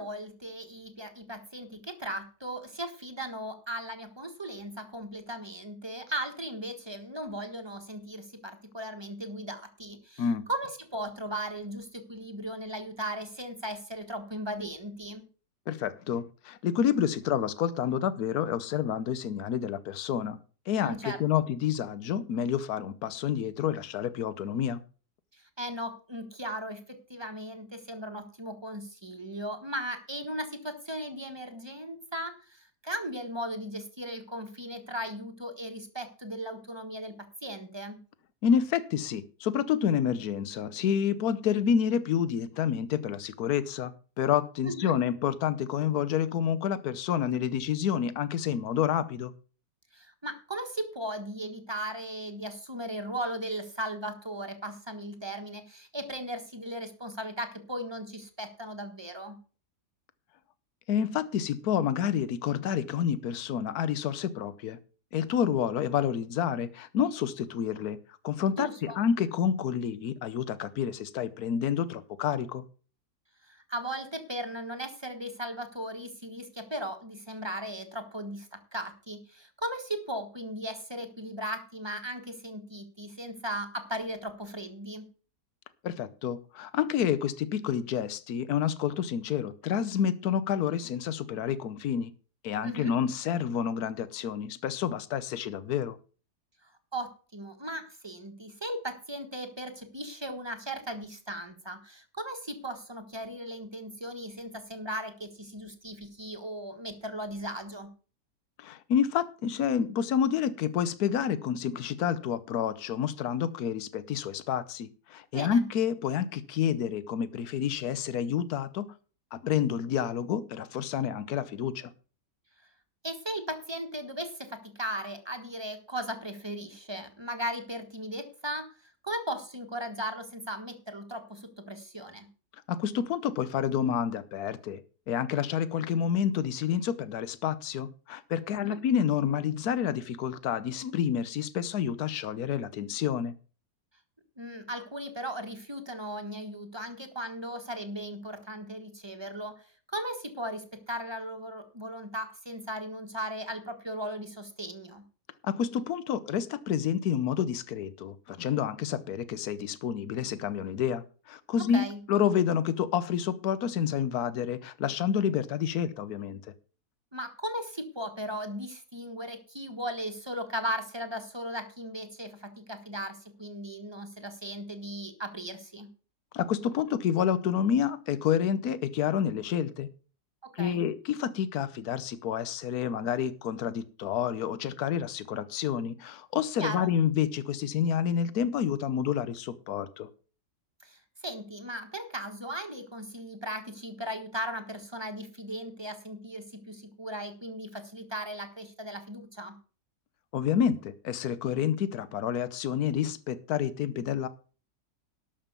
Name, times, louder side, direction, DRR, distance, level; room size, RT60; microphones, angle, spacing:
voice 1, 0.0-15.3 20.8-21.2 25.3-38.0 44.7-44.9 49.9-59.4 68.6-69.0 73.4-85.1 92.6-92.9 96.6-107.9 115.3-115.6 123.0-132.3 138.5-138.8 144.4-155.0 161.7-162.0 167.1-175.9 180.4-180.8 186.6-186.9 190.8-199.6, equal, 15° right, 6 dB, 1.3 m, -37 dB
voice 2, 10.2-10.5 15.7-20.4 20.7-24.8 38.4-49.3 60.9-64.8 65.1-68.0 68.2-72.6 85.8-92.1 92.4-96.0 108.6-118.9 119.3-121.9 132.7-134.8 135.1-143.3 155.4-166.4 176.3-179.9 180.6-190.1 200.3-204.3, left 8 dB, 65° left, 15 dB, 1.3 m, -29 dB
12.0 x 5.5 x 6.8 m, 0.38 s
omnidirectional pair, 1.8 m